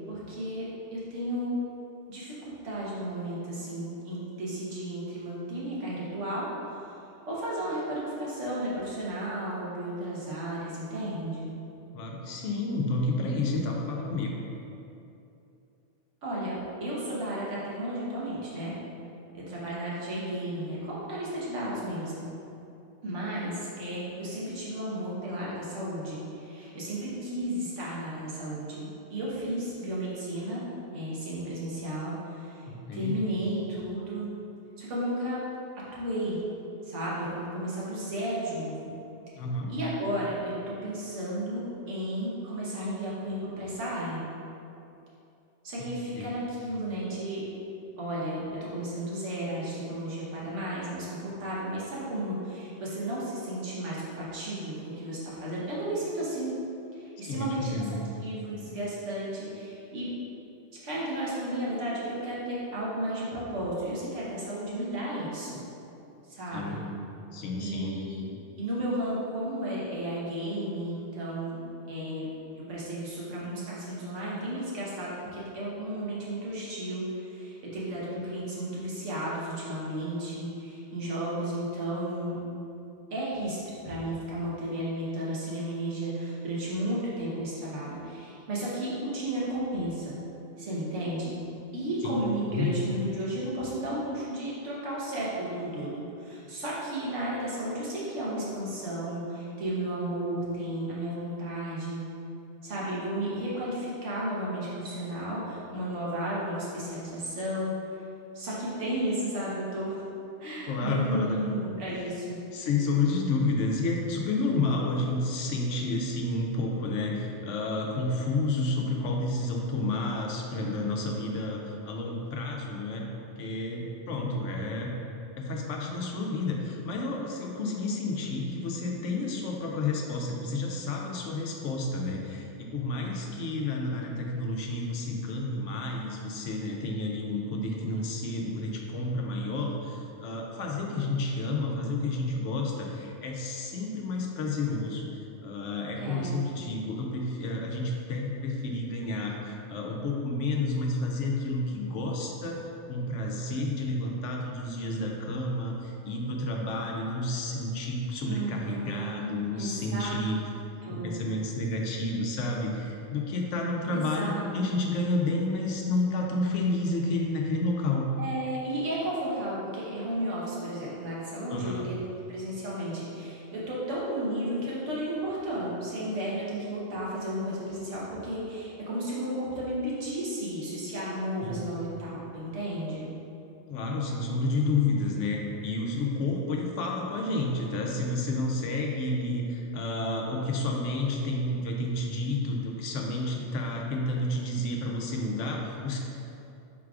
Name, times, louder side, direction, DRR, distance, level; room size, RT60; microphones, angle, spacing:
voice 1, 0.1-1.6 2.1-7.0 7.3-11.5 16.2-18.7 19.3-22.2 23.0-30.7 30.9-32.6 32.9-34.3 34.8-35.4 35.9-36.4 36.8-38.9 39.7-44.2 45.6-47.4 48.0-48.4 48.7-56.5 57.0-60.1 60.8-65.6 66.3-66.8 67.5-68.2 68.6-71.6 71.8-72.3 72.6-82.4 83.1-83.6 83.8-90.2 90.6-91.3 91.7-95.9 96.2-102.0 102.6-107.7 108.3-110.0 110.4-112.4 145.9-146.4 158.2-160.2 160.8-161.1 163.9-164.8 168.2-172.0 172.3-183.0, right 1 dB, 80° right, -6 dB, 1.3 m, -33 dB
voice 2, 11.9-14.4 32.7-33.1 39.4-39.7 45.8-45.9 46.2-46.3 57.2-58.0 66.5-66.8 67.3-68.0 92.0-92.2 92.5-92.8 110.7-111.4 111.9-112.0 112.5-123.1 123.4-124.9 125.4-145.1 145.4-160.4 160.9-168.1 171.5-171.9 181.4-181.7 183.7-196.0, left 2 dB, 80° left, 0 dB, 0.9 m, -30 dB
4.6 x 3.8 x 2.4 m, 2.7 s
omnidirectional pair, 1.2 m